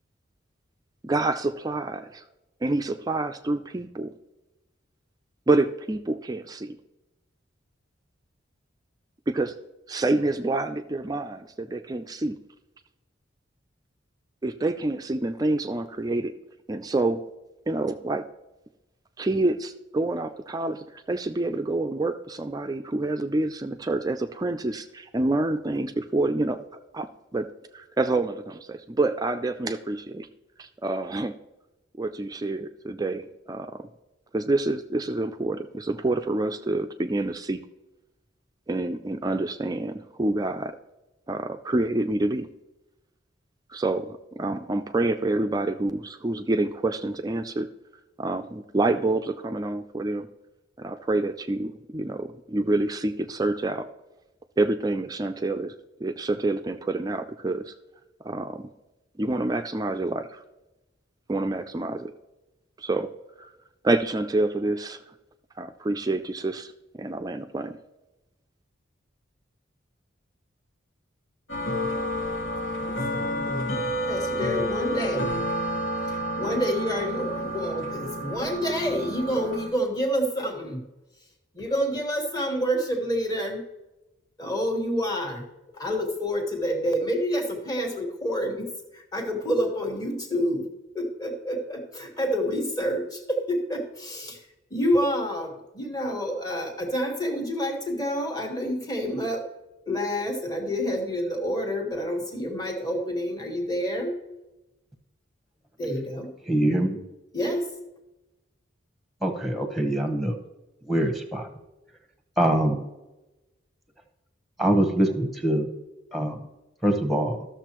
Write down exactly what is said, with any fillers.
God supplies, and he supplies through people. But if people can't see, because Satan has blinded their minds that they can't see. If they can't see, then things aren't created. And so, you know, like kids going off to college, they should be able to go and work for somebody who has a business in the church as apprentice and learn things before, you know, I, but that's a whole other conversation. But I definitely appreciate uh, what you shared today, because um, this is this is important. It's important for us to, to begin to see and, and understand who God uh, created me to be. So um, I'm praying for everybody who's who's getting questions answered. Um, light bulbs are coming on for them, and I pray that you you know you really seek and search out everything that Chantel is that Chantel has been putting out, because um, you want to maximize your life. You want to maximize it. So thank you, Chantel, for this. I appreciate you, sis, and I land the plane. One day you already know where I'm going with this. One day you gonna you gonna give us something. You're gonna give us some, worship leader. The old you are. I look forward to that day. Maybe you got some past recordings I can pull up on YouTube. I had to research. You all, you know, uh, Adante, would you like to go? I know you came up last, and I did have you in the order, but I don't see your mic opening. Are you there? There you go. Can you hear me? Yes. Okay, okay, yeah, I'm in a weird spot. Um, I was listening to, uh, first of all,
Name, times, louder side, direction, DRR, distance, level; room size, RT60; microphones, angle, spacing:
voice 1, 1.0-2.2 2.6-4.1 5.5-6.8 9.3-9.5 9.9-12.4 14.4-16.3 16.7-17.2 17.7-18.2 19.2-26.6 26.9-27.5 27.7-30.3 30.6-31.4 32.0-33.9 34.3-37.6 38.7-40.8 41.3-42.5 43.7-47.7 48.2-50.3 50.8-53.9 54.6-55.7 56.0-57.7 58.2-58.6 59.2-60.4 61.3-62.1 62.8-63.1 63.4-63.5 63.8-65.0 65.6-67.8, right 2 dB, 20° right, 8 dB, 0.3 m, -27 dB
sound 1, 71.5-79.7, equal, 85° left, 2.2 m, -30 dB
voice 2, 72.8-75.3 76.1-80.8 81.5-83.6 84.4-85.5 85.7-90.7 90.9-94.4 94.7-99.5 99.9-104.2 105.8-106.3 107.3-107.7, equal, 20° left, 3 dB, 1.4 m, -28 dB
voice 3, 106.5-107.0 109.2-110.4 110.8-111.5 112.4-112.9 114.6-115.7 116.1-116.4 116.8-117.5, right 1 dB, ahead, 5 dB, 1.0 m, -24 dB
13.5 x 6.7 x 3.0 m, 1.0 s
head